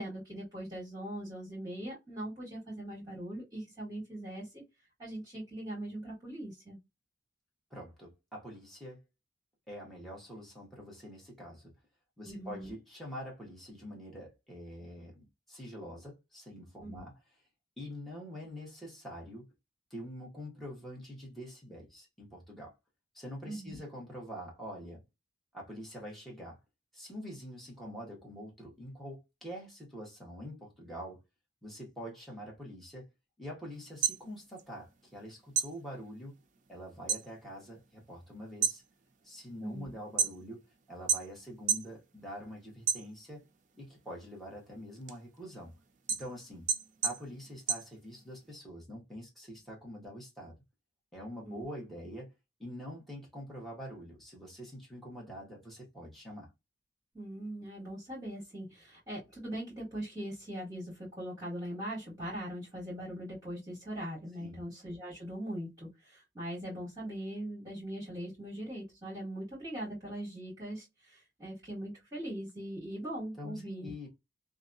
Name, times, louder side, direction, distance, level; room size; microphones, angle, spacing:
voice 1, 0.0-4.6 5.0-6.8 12.2-12.7 16.8-17.0 23.4-23.8 39.6-40.0 51.4-51.6 57.1-74.1, right 1 dB, 20° right, 1.7 m, -41 dB
voice 2, 7.7-9.0 9.7-11.7 12.2-17.1 17.8-19.5 19.9-22.7 23.1-25.0 25.5-26.6 26.9-31.2 31.6-33.1 33.4-36.4 36.7-38.8 39.2-43.4 43.7-45.7 46.1-46.7 47.0-50.6 51.1-52.3 52.6-56.5 64.4-64.6 73.4-74.1, equal, ahead, 1.1 m, -45 dB
sound 1, 33.8-35.2 35.5-37.3 37.6-38.1 38.5-40.7 41.1-41.9 42.3-43.5 44.0-48.5, right 7 dB, 40° right, 0.4 m, -33 dB
2.8 x 2.3 x 2.5 m
head